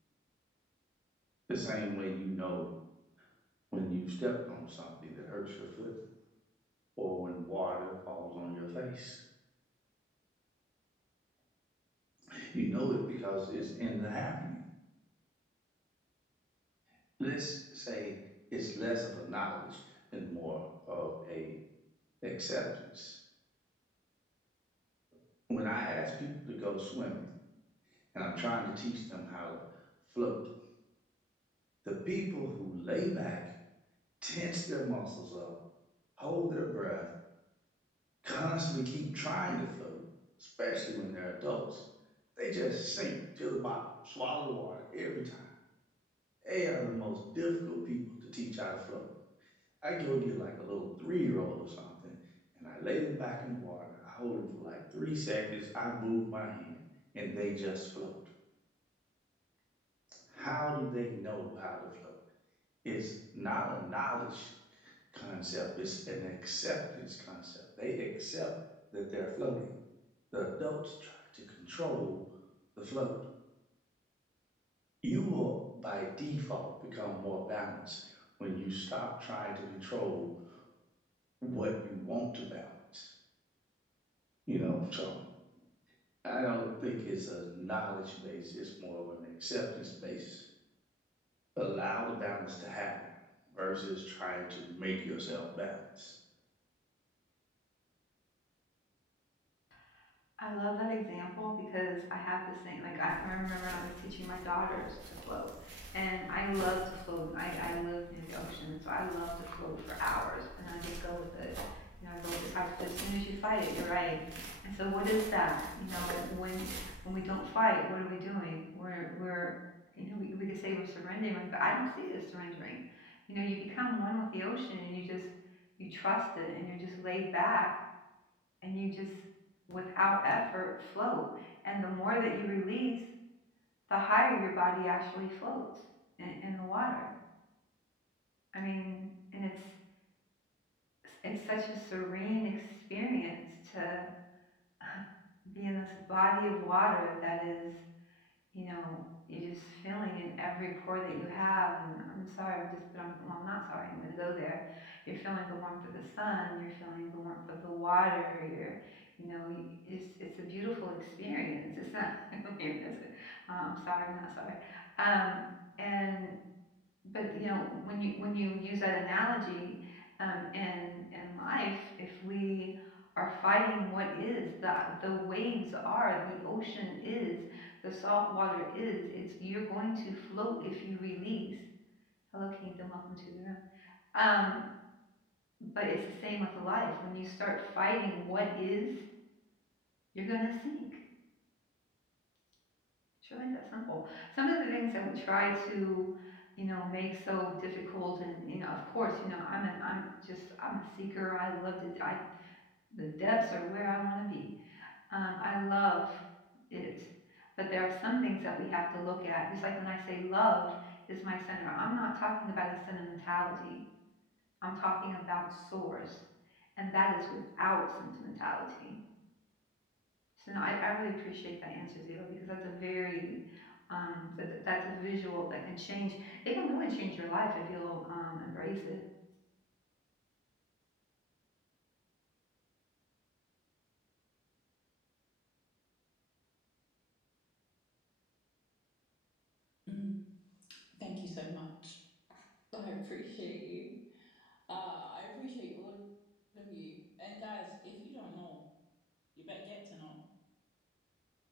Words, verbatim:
The same way you know when you stepped on something that hurts your foot, or when water falls on your face. You know it because it's in the happening. Let's say it's less of a knowledge and more of a acceptance. When I ask people to go swimming, and I'm trying to teach them how to float, the people who lay back, tense their muscles up, hold their breath, constantly keep trying to float, especially when they're adults, they just sink to the bottom, swallow the water every time. They are the most difficult people to teach how to float. I go get like a little three-year-old or something, and I lay them back in the water, I hold them for like three seconds, I move my hand, and they just float. How do they know how to float? It's not a knowledge concept, it's an acceptance concept. They accept that they're floating. The adults try to control the float. You will, by default, become more balanced when you stop trying to control what you want to balance. You know, so I don't think it's a knowledge base, it's more of an acceptance base. Allow the balance to happen versus trying to make yourself balance. I love that example because I have this thing, like I remember when I was teaching my daughters to float, and I love to float. I, I live in the ocean, so I love to float for hours, and I just go with it. You know, I go with it. As soon as you fight it, you're right. And so what is that? You know, when when we don't fight, what are we doing? We're we're you know, we, we could say we're surrendering, but I don't see it as surrendering. You know, you become one with the ocean, and you just you trust it, and you're just laid back, and you just without effort float. And the more that you release, the higher your body actually floats in, in the water. I mean, and it's it's such a serene experience to be in this body of water that is, you know, you're just feeling in every pore that you have. And I'm sorry, I'm just, I'm, well, I'm not sorry, I'm going to go there. You're feeling the warmth of the sun, you're feeling the warmth of the water, you're, you know, it's it's a beautiful experience. It's not, uh, I'm sorry, I'm not sorry. Um, and, but, you know, when you when you use that analogy um, in, in life, if we are fighting what is, the, the waves are, the ocean is, the salt water is, it's, you're going to float if you release. Hello, Kingdom, welcome to the room. Um, but it's the same with life. When you start fighting what is, you're going to sink. It's really that simple. Some of the things that we try to, you know, make so difficult, and, you know, of course, you know, I'm an, I'm just, I'm a seeker. I love it. I, the depths are where I want to be. Um, I love it. But there are some things that we have to look at. Just like when I say love is my center, I'm not talking about a sentimentality. I'm talking about source. And that is without sentimentality. So no, I, I really appreciate that answer, Zero, because that's a very, um, that, that's a visual that can change. It can really change your life if you'll um, embrace it. Mm, thank you so much. I appreciate you. Uh, I appreciate all of you. And guys, if you don't know, you better get to know.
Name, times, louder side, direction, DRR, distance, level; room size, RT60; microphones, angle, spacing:
voice 1, 1.5-2.7 3.7-5.9 7.0-9.2 12.3-14.6 17.2-18.1 18.5-21.6 22.2-23.2 25.5-27.3 28.1-29.6 30.1-30.3 31.8-33.5 34.2-35.5 36.2-37.0 38.2-40.0 40.6-41.8 42.4-45.5 46.4-49.0 49.4-49.5 49.8-52.1 52.5-56.8 57.1-58.1 60.3-62.1 62.8-68.5 68.9-69.7 70.3-72.2 72.8-73.1 75.0-80.7 81.4-83.1 84.5-85.2 86.2-90.4 91.6-93.2 93.5-96.1, equal, 5° right, -6 dB, 0.6 m, -38 dB
voice 2, 100.4-119.5 119.9-125.3 125.8-127.7 128.6-129.2 129.7-133.0 133.9-135.6 136.2-137.1 138.5-139.7 141.0-143.4 143.6-144.1 144.8-145.0 145.5-147.8 148.5-149.0 149.3-162.3 162.6-165.4 165.8-166.3 167.1-181.6 182.3-184.6 185.6-189.0 190.1-191.0 193.3-202.6 202.9-206.2 206.7-207.1 207.3-213.8 214.6-216.2 216.8-219.0 220.5-229.0, left 1 dB, 80° left, -2 dB, 0.7 m, -36 dB
sound 1, 103.1-117.4, right 2 dB, 85° right, 0.5 m, -47 dB
voice 3, 239.9-240.3 240.7-242.0 242.3-242.4 242.7-246.0 246.5-248.6 249.4-250.2, left 1 dB, 30° left, -4 dB, 0.8 m, -46 dB
3.7 x 2.9 x 2.3 m, 0.93 s
head